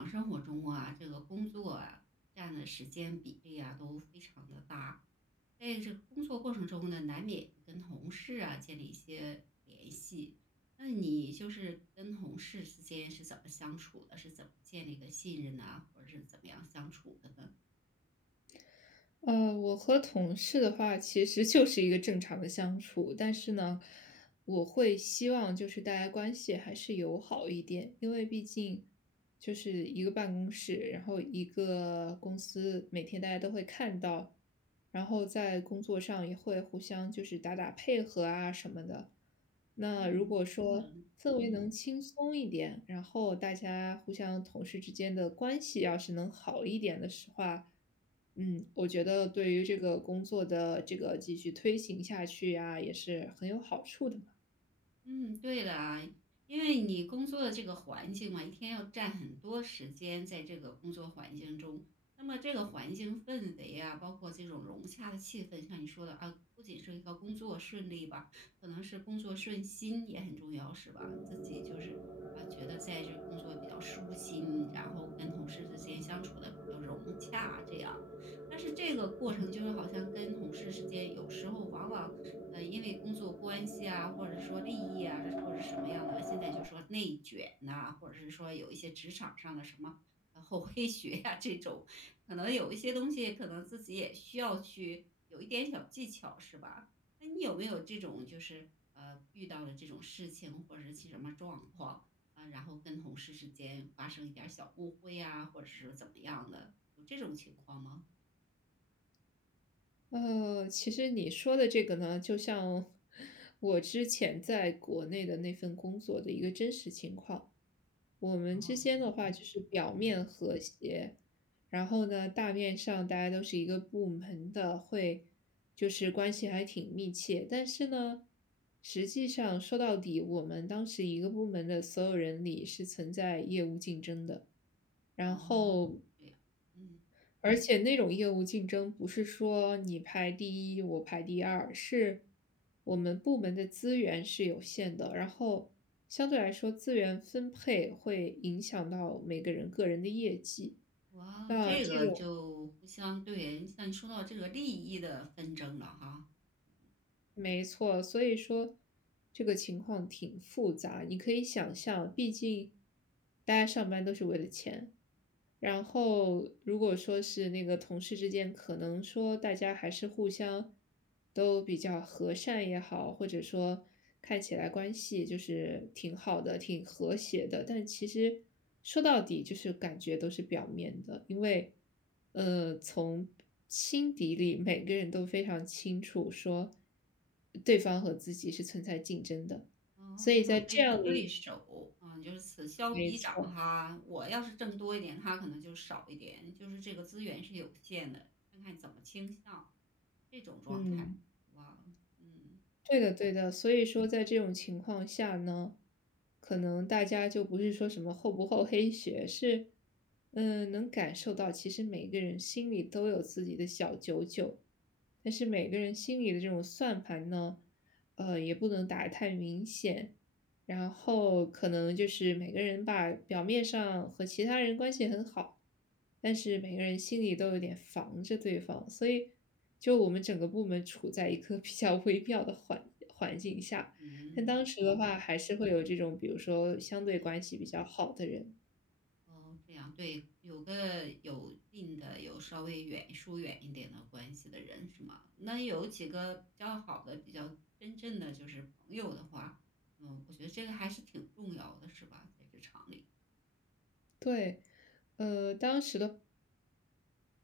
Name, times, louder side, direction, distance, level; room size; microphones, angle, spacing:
voice 1, 0.0-2.0 2.4-4.9 5.6-9.4 9.7-10.3 10.8-14.3 14.7-17.5 40.0-40.4 40.7-41.0 41.4-41.6 55.0-56.1 56.5-61.8 62.2-71.2 71.4-71.9 72.3-89.9 90.3-95.0 95.3-96.8 97.2-98.6 99.0-102.0 102.4-106.7 107.1-108.0 118.5-119.0 119.9-120.2 135.2-135.8 136.2-136.3 136.7-137.0 151.1-156.2 190.0-190.8 191.1-198.2 198.5-199.6 200.3-201.1 201.5-202.6 234.0-234.6 237.1-237.3 239.3-247.5 247.8-249.5 250.0-253.0, right 1 dB, 35° right, 0.8 m, -43 dB
voice 2, 19.2-28.8 29.4-34.2 34.9-39.0 39.8-40.8 41.2-47.6 48.4-54.2 110.1-112.8 113.1-117.4 118.2-121.1 121.7-125.2 125.8-128.2 128.8-134.4 135.2-136.0 137.4-142.2 142.9-145.6 146.1-150.7 151.5-152.2 157.4-158.7 159.3-162.7 163.5-164.9 165.6-170.7 171.4-173.8 174.2-178.4 178.8-181.7 182.3-183.3 183.7-186.7 187.7-189.6 190.2-191.2 192.9-193.4 200.7-201.2 202.9-205.7 206.4-209.6 210.3-214.5 215.2-217.5 218.2-220.1 220.7-225.5 226.2-229.3 229.8-232.8 233.2-233.8 234.1-238.5 254.2-254.5 255.2-256.1, left 3 dB, 40° left, 0.3 m, -35 dB
sound 1, 71.0-86.6, right 1 dB, 20° right, 1.5 m, -46 dB
4.7 x 2.0 x 3.1 m
head